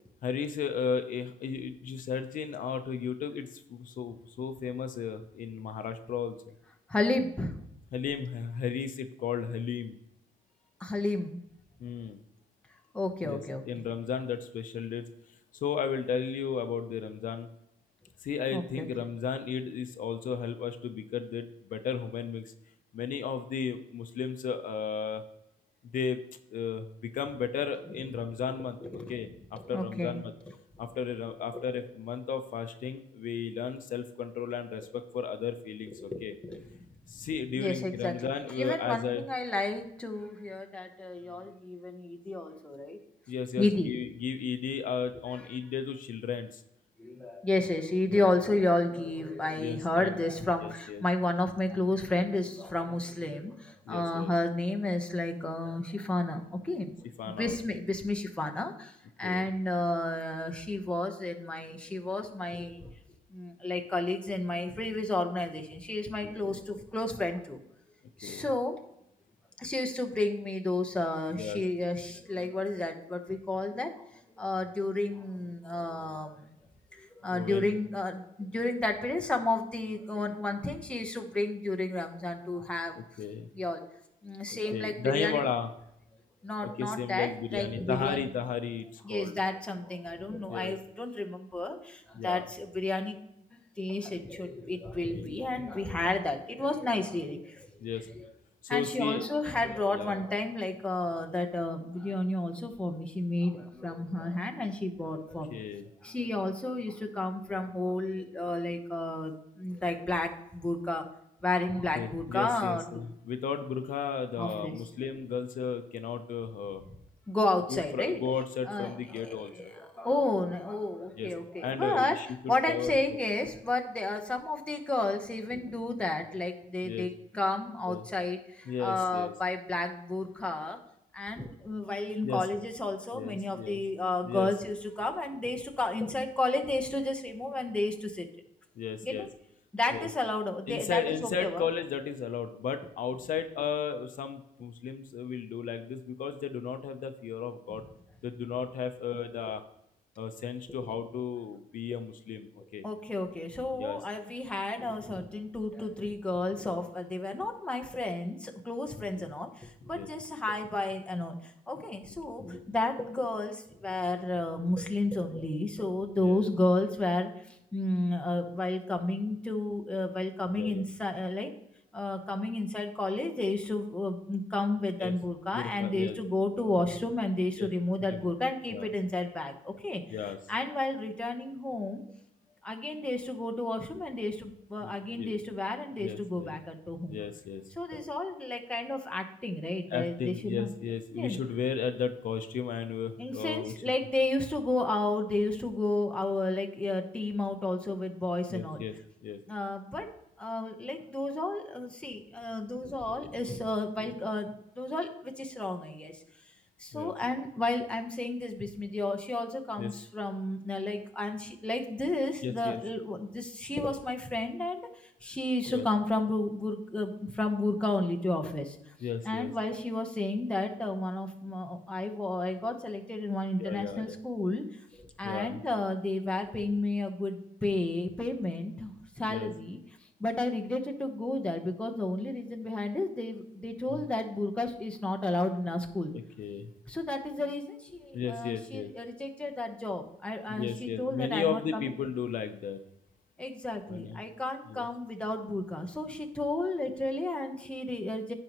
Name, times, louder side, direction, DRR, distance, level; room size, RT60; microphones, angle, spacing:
voice 1, 0.2-6.4 7.9-10.0 11.8-12.2 13.2-13.4 13.7-15.0 15.6-17.5 18.2-22.5 22.9-25.2 25.9-26.2 26.5-28.8 29.1-30.3 30.8-36.3 37.1-39.2 43.3-46.6 48.1-48.3 49.6-50.2 50.6-51.0 53.9-54.3 57.2-57.6 59.2-59.4 66.4-66.6 68.2-68.5 71.3-71.6 77.2-77.7 83.2-83.5 84.5-85.7 86.8-89.4 90.5-90.7 92.1-92.5 95.1-95.3 97.8-98.1 98.6-99.2 99.9-100.2 105.5-105.9 111.9-116.8 117.7-119.7 121.2-121.3 121.6-122.3 122.7-123.2 126.8-127.1 127.9-128.0 128.7-129.3 132.2-132.4 133.1-133.8 134.2-134.5 138.8-139.3 139.9-140.1 140.7-147.8 148.2-149.6 150.2-152.8 153.7-154.0 159.1-159.3 159.9-160.1 166.2-166.4 170.6-170.8 175.0-175.1 175.5-176.2 177.6-177.7 178.1-178.3 178.7-178.9 180.1-180.4 184.8-185.4 186.0-186.6 187.1-187.6 189.9-193.7 198.5-198.9 199.2-199.4 206.9-207.1 209.8-210.0 212.4-212.8 215.7-215.9 219.0-219.5 223.6-224.2 225.2-225.6 229.3-229.5 233.9-234.0 236.1-236.7 238.1-238.9 240.5-242.8 243.9-244.2 244.7-244.9, left 7 dB, 70° left, 9 dB, 0.7 m, -34 dB
voice 2, 6.9-7.5 10.8-11.4 12.9-13.6 18.5-18.9 28.8-29.1 29.6-30.2 36.0-36.6 37.6-38.3 38.6-43.0 43.6-44.0 47.0-56.9 57.2-62.9 63.3-67.6 68.2-68.8 69.6-76.5 76.9-82.9 83.5-83.8 84.2-85.4 86.4-88.3 89.0-93.2 93.5-97.7 98.1-98.3 98.7-105.6 106.0-111.0 111.4-113.1 114.4-114.8 117.3-118.2 118.7-122.2 122.5-130.8 131.1-138.3 139.0-139.3 139.7-141.6 150.7-150.9 152.8-171.5 171.9-180.0 180.5-182.0 182.6-187.2 187.8-190.7 191.1-191.4 193.2-198.8 199.5-200.1 200.4-206.1 206.8-214.8 215.2-218.8 219.2-224.6 225.0-229.8 230.2-236.1 236.9-241.9 243.4-248.3, left 2 dB, 10° left, 2 dB, 1.0 m, -32 dB
15.0 x 5.4 x 3.0 m, 0.78 s
wide cardioid pair, 160°, 14 cm